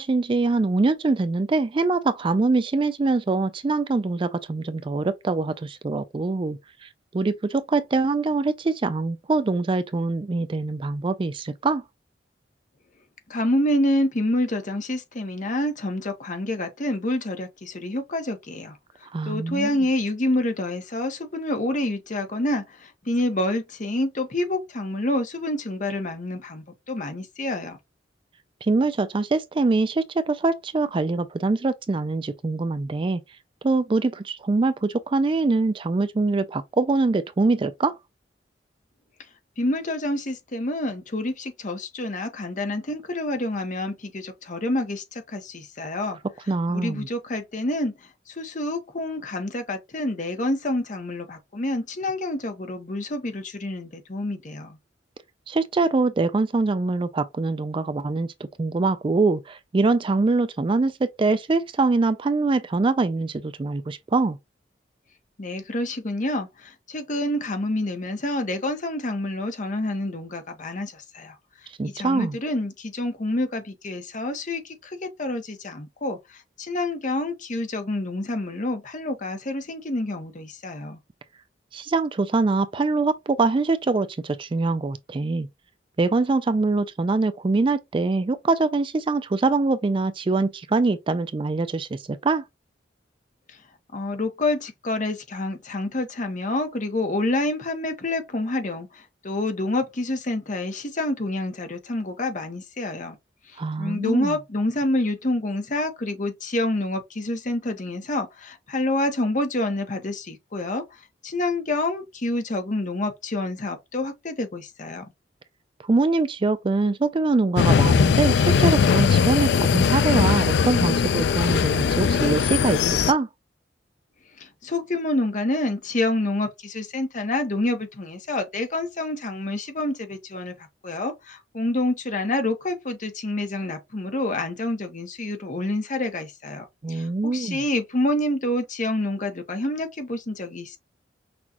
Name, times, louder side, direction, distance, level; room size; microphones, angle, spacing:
voice 1, 0.0-6.9 7.1-11.8 19.1-19.7 28.6-33.2 33.6-38.0 46.5-47.1 55.5-58.3 58.6-64.4 71.8-72.4 81.7-85.5 86.0-92.4 103.6-104.4 115.9-123.3 136.8-137.6, right 3 dB, 30° right, 0.3 m, -23 dB
voice 2, 13.3-18.8 19.2-27.8 39.6-46.2 46.7-47.9 48.3-54.8 65.4-71.3 71.8-81.0 93.9-103.2 103.8-110.8 111.2-115.1 124.4-140.8, left 1 dB, 45° left, 0.9 m, -27 dB
London Underground - London Bridge Station, 117.6-123.1, left 6 dB, 65° left, 0.4 m, -20 dB
6.0 x 2.3 x 2.8 m
head